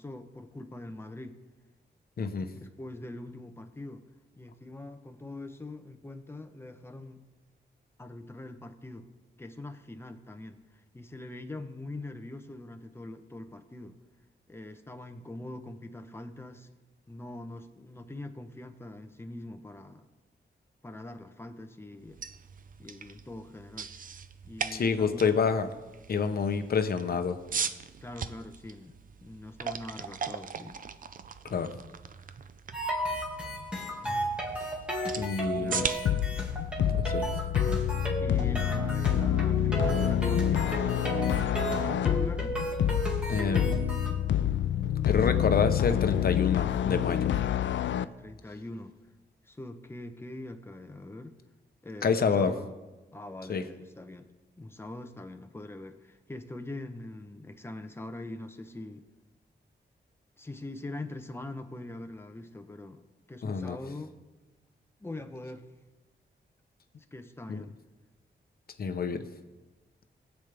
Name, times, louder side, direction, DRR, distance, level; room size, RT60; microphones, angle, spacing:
voice 1, 0.0-1.4 2.4-4.0 4.4-7.2 8.0-9.0 9.4-10.6 10.9-14.0 14.5-16.7 17.1-20.1 20.8-22.2 22.8-23.9 24.4-25.5 28.0-28.9 29.2-30.8 35.5-35.9 38.2-40.9 41.7-42.6 48.0-48.9 49.4-51.4 51.8-52.7 53.1-54.3 54.6-59.0 60.4-63.0 63.3-64.1 65.0-65.7 67.1-67.7, left 2 dB, 15° left, 7 dB, 0.8 m, -42 dB
voice 2, 2.2-2.5 24.7-25.7 26.1-27.4 31.5-31.7 35.1-35.9 36.9-37.3 43.3-43.8 45.1-47.3 52.0-52.5 53.5-53.6 63.4-63.8 67.5-67.6 68.8-69.2, left 5 dB, 55° left, 8 dB, 0.8 m, -28 dB
sound 1, 22.0-37.9, right 6 dB, 50° right, 0.5 m, -40 dB
sound 2, 32.7-44.1, right 1 dB, 5° right, 1.9 m, -34 dB
sound 3, 36.0-48.0, left 11 dB, 85° left, 0.4 m, -27 dB
20.5 x 8.1 x 3.4 m, 1.2 s
wide cardioid pair, 145°, 19 cm